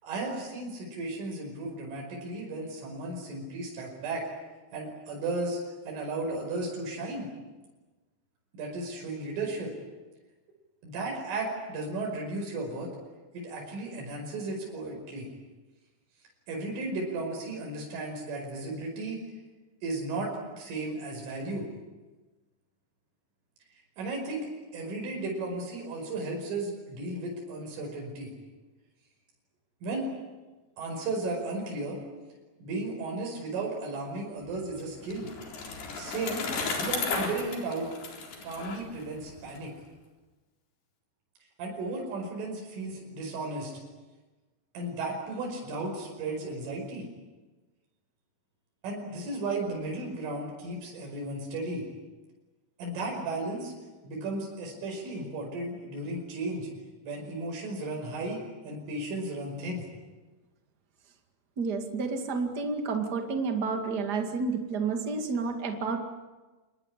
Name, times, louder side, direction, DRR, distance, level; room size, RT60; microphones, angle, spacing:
voice 1, 0.0-4.2 4.7-5.6 5.8-7.3 8.5-9.7 10.8-12.9 13.3-15.3 16.5-19.2 19.8-21.7 24.0-28.3 29.8-30.1 30.8-32.0 32.6-35.3 36.0-37.9 38.4-39.7 41.6-43.7 44.7-47.1 48.8-51.9 52.8-53.7 54.0-56.7 57.0-58.4 58.6-59.9, right 2 dB, 80° right, -1 dB, 7.9 m, -34 dB
Bicycle, 34.5-39.6, left 4 dB, 55° left, 5.6 m, -34 dB
voice 2, 61.6-66.0, right 4 dB, 50° right, 4 dB, 1.1 m, -30 dB
26.5 x 20.0 x 9.9 m, 1.2 s
omnidirectional pair, 5.6 m